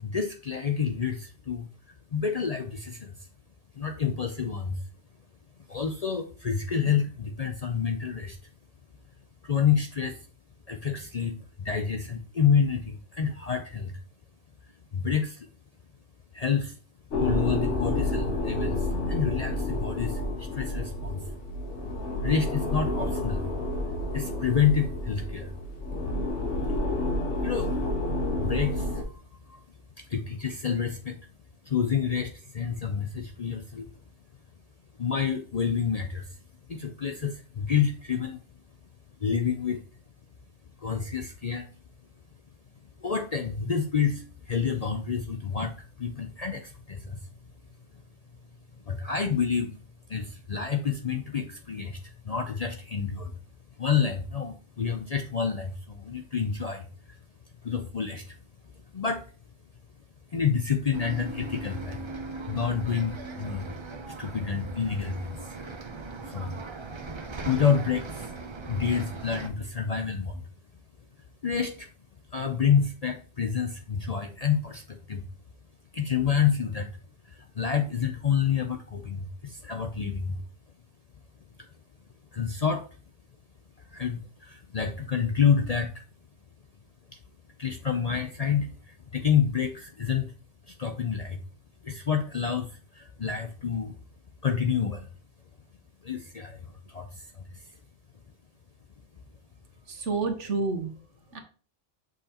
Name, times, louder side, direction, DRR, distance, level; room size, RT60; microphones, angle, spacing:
voice 1, 0.0-1.7 2.1-3.2 3.8-4.8 5.7-8.4 9.4-10.2 10.7-13.9 14.9-15.5 16.3-16.8 17.2-21.2 22.2-23.4 24.1-25.5 27.4-27.7 28.4-29.6 30.0-31.2 31.6-33.9 35.0-36.4 36.7-38.4 39.2-39.8 40.8-41.7 43.0-47.2 48.9-49.7 50.1-53.3 53.8-56.9 57.6-58.4 58.9-59.2 60.3-62.0 62.5-63.7 64.1-65.6 66.2-66.6 67.4-68.3 68.6-70.4 71.4-71.9 72.3-75.2 75.9-76.9 77.3-80.4 82.3-82.9 83.9-86.0 87.6-90.3 90.7-91.4 91.8-93.9 94.4-95.1 96.0-96.6 96.9-97.6, left 7 dB, 50° left, 5 dB, 0.5 m, -28 dB
sound 1, 17.1-29.0, left 1 dB, 75° left, 1.4 m, -30 dB
Bus, 60.9-69.5, right 3 dB, 35° right, 0.5 m, -39 dB
voice 2, 99.9-101.4, right 3 dB, 80° right, 6 dB, 1.4 m, -30 dB
6.4 x 5.3 x 2.9 m, 0.38 s
omnidirectional pair, 1.2 m